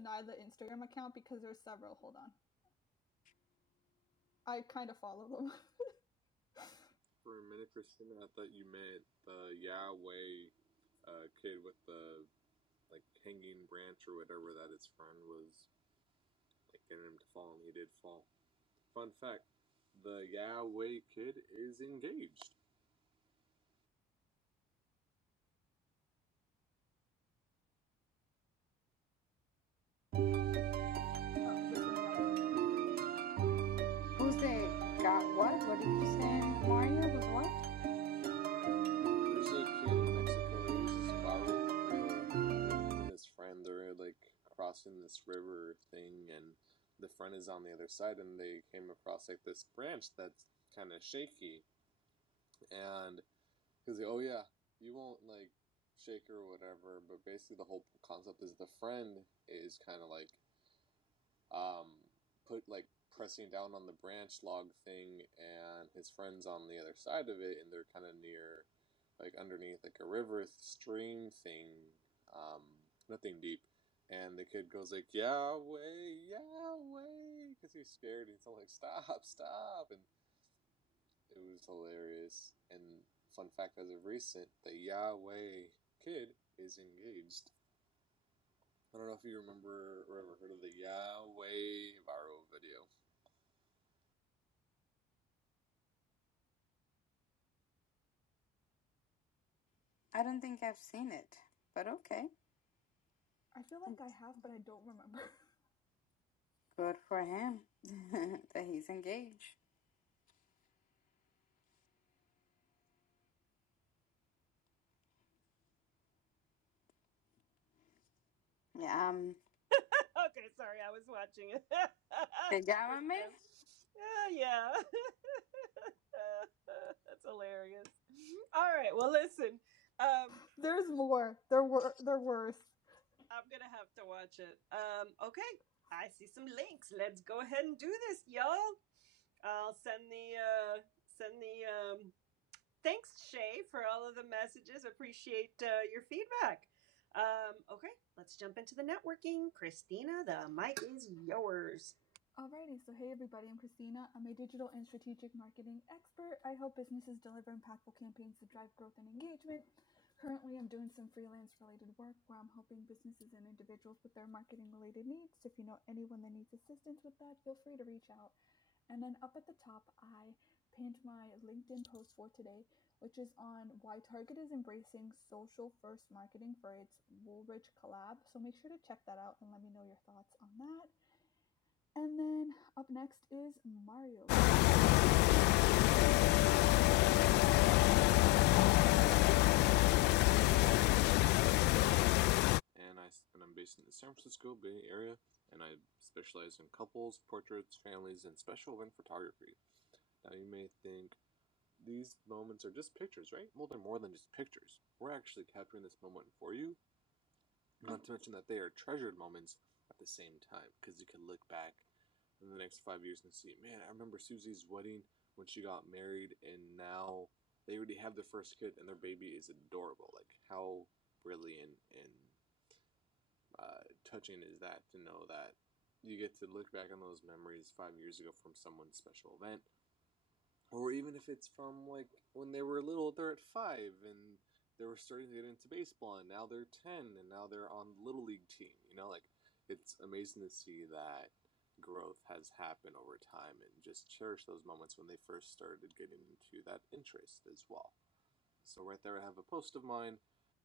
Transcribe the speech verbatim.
deny the Instagram account because there's several. Hold on. I kind of follow them. For a minute, Christina, I thought you meant the Yahweh uh, kid with the like hanging branch or whatever that his friend was like getting him to fall, and he did fall. Fun fact, the Yahweh kid is engaged. Who's they got what? What did you say? Mario was what? There's a kid in Mexico who uses viral with his friend. They're like crossing this river thing, and the friend is on the other side, and they came across like this branch that's kind of shaky. And he's like, oh yeah, you won't like shake or whatever. But basically the whole concept is the friend is kind of like um put like pressing down on the branch log thing, and his friend's on the other side of it, and they're kind of near like underneath like a river stream thing, um nothing deep. And the kid goes like, Yahweh, Yahweh, because he's scared. He's like, stop, stop. And it was hilarious. And fun fact, as of recent, the Yahweh kid is engaged. I don't know if you remember or ever heard of the Yahweh viral video. I don't think I've seen it, but okay. I feel like I have, but I don't remember. Good for him that he's engaged. Yeah. Um. Okay, sorry, I was watching it. ¿Te llámame? Uh, yeah. That's hilarious. All right, well, listen. Um, There's more. They're wor- They're worse. I'm going to have to watch it. Um, okay, I see some links. Let's go ahead and do this, y'all. I'll send the, uh, send the, um, thanks, Shay, for all of the messages. Appreciate uh, your feedback. Um, okay, let's jump into the networking. Christina, the mic is yours. Alrighty, so hey everybody, I'm Christina. I'm a digital and strategic marketing expert. I help businesses deliver impactful campaigns to drive growth and engagement. Currently, I'm doing some freelance-related work where I'm helping businesses and individuals with their marketing-related needs. So if you know anyone that needs assistance with that, feel free to reach out. And then up at the top, I pinned my LinkedIn post for today, which is on why Target is embracing social-first marketing for its Woolrich collab. So make sure to check that out and let me know your thoughts on that. And then up next is Mario. And, I, and I'm based in the San Francisco Bay Area, and I specialize in couples, portraits, families, and special event photography. Now you may think, these moments are just pictures, right? Well, they're more than just pictures. We're actually capturing this moment for you. Not to mention that they are treasured moments at the same time, because you can look back in the next five years and see, man, I remember Susie's wedding when she got married, and now they already have their first kid, and their baby is adorable. Like, how brilliant and uh, touching is that to know that you get to look back on those memories five years ago from someone's special event. Or even if it's from, like, when they were little, they're at five, and they were starting to get into baseball, and now they're ten, and now they're on the Little League team. You know, like, it's amazing to see that growth has happened over time, and just cherish those moments when they first started getting into that interest as well. So right there I have a post of mine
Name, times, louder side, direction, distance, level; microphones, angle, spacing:
voice 1, 0.0-2.3 4.5-6.0 6.5-6.9 31.4-33.0 103.5-105.4 130.6-133.0 152.4-159.7 160.2-168.3 168.9-170.3 170.7-172.6 173.0-180.9 181.9-185.4, left 4 dB, 25° left, 1.5 m, -46 dB
voice 2, 7.2-10.5 11.0-12.3 12.9-15.7 16.9-18.2 18.9-19.4 19.9-22.5 39.2-42.3 42.6-44.3 44.6-50.3 50.7-51.6 52.7-53.2 53.9-54.5 54.8-55.5 56.0-60.3 61.5-62.1 62.5-62.9 63.1-68.6 69.2-72.0 72.3-73.6 74.1-80.1 81.3-83.1 83.3-87.5 88.9-92.9 188.1-192.2 192.7-195.2 195.5-199.5 200.2-201.1 201.8-206.8 207.8-209.6 210.0-211.7 212.4-215.1 215.4-217.3 217.7-220.9 221.2-222.3 222.7-222.8 223.5-225.5 226.0-229.6 230.7-234.4 234.8-239.2 239.7-241.3 241.8-247.9 248.6-250.2, right 5 dB, 30° right, 2.9 m, -49 dB
sound 1, 30.1-43.1, right 11 dB, 65° right, 1.6 m, -36 dB
voice 3, 34.2-37.5 100.1-101.4 101.8-102.3 103.9-104.0 104.3-104.5 106.8-109.5 118.7-119.4 122.5-123.4, left 9 dB, 50° left, 2.8 m, -39 dB
voice 4, 119.7-122.5 123.2-123.3 123.9-129.6 130.0-130.4 133.3-135.6 135.9-138.8 139.4-140.8 141.2-142.1 142.8-146.6 147.1-151.9, right 16 dB, 80° right, 1.0 m, -40 dB
sound 2, 184.3-192.6, left 19 dB, 80° left, 0.5 m, -28 dB
cardioid pair, 110°, 17 cm